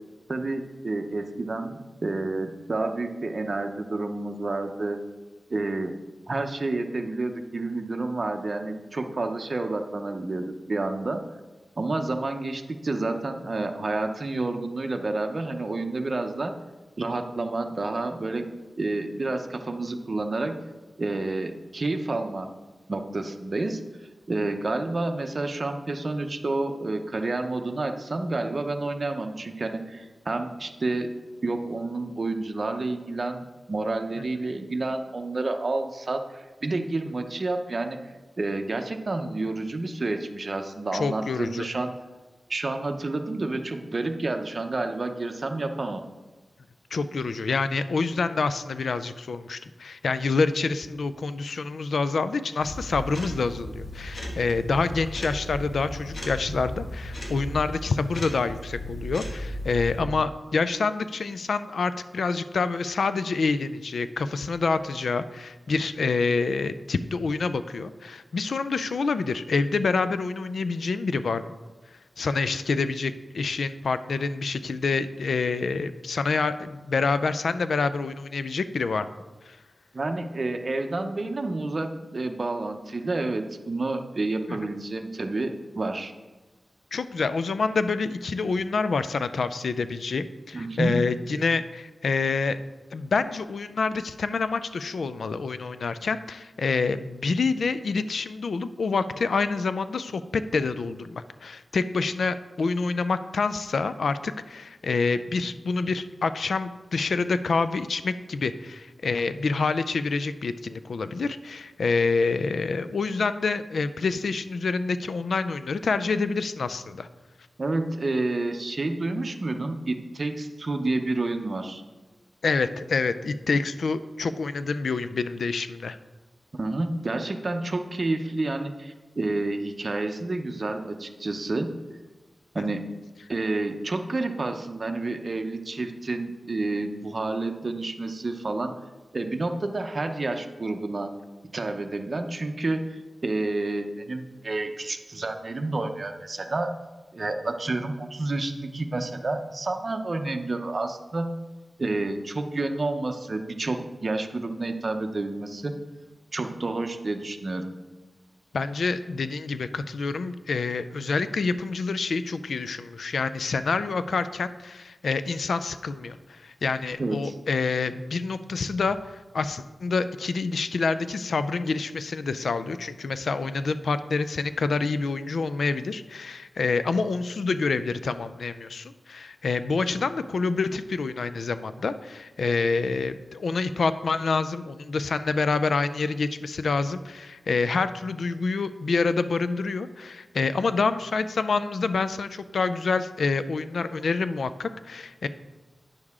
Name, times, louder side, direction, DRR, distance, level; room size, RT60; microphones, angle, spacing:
voice 1, 0.3-5.0 5.5-5.9 6.3-11.2 11.8-16.5 17.0-18.5 18.8-20.6 21.0-22.5 22.9-23.8 24.3-31.1 31.4-38.0 38.4-41.9 42.5-46.0 79.9-86.1 90.5-91.0 117.6-121.8 126.6-131.7 132.5-132.8 133.3-138.7 139.1-141.1 141.5-146.7 147.1-151.3 151.8-155.7 156.3-157.7 167.0-167.3, right 2 dB, 50° right, 6 dB, 0.7 m, -29 dB
voice 2, 40.9-41.7 46.9-71.5 72.2-79.1 79.5-79.6 84.5-84.6 86.9-92.6 92.9-117.1 122.4-126.0 158.5-195.3, left 4 dB, 90° left, 12 dB, 0.4 m, -27 dB
sound 1, 52.6-60.0, left 1 dB, 65° left, 1.6 m, -36 dB
9.8 x 6.4 x 3.6 m, 1.2 s
wide cardioid pair, 75°, 0 cm